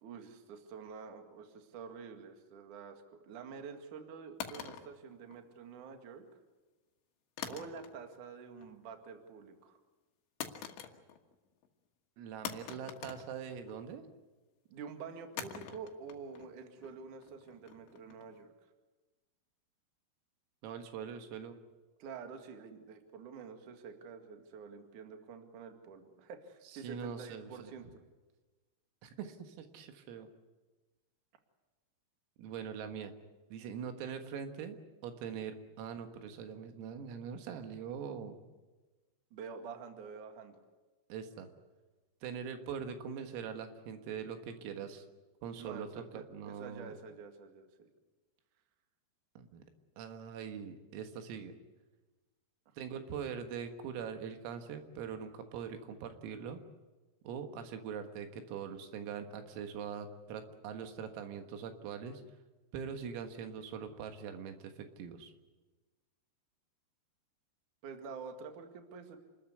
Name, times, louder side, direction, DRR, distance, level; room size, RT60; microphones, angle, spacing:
voice 1, 0.0-6.2 7.5-9.8 14.7-18.5 22.0-28.0 39.3-40.6 45.6-47.9 67.8-69.2, right 5 dB, 50° right, 5 dB, 2.7 m, -48 dB
sound 1, 4.4-5.8 7.4-8.2 8.5-9.0 10.4-11.3 11.6-11.7 12.4-14.0 15.4-18.4, left 9 dB, 70° left, 3.6 m, -45 dB
voice 2, 12.2-14.1 20.6-21.6 26.7-27.7 29.0-30.3 32.4-33.1 33.5-34.8 35.0-38.4 41.1-41.5 42.2-45.1 45.4-47.0 49.4-49.6 50.0-51.6 52.8-56.6 57.2-62.2 62.7-65.3, right 7 dB, 85° right, 6 dB, 4.3 m, -42 dB
28.5 x 13.5 x 9.7 m, 1.2 s
omnidirectional pair, 5.9 m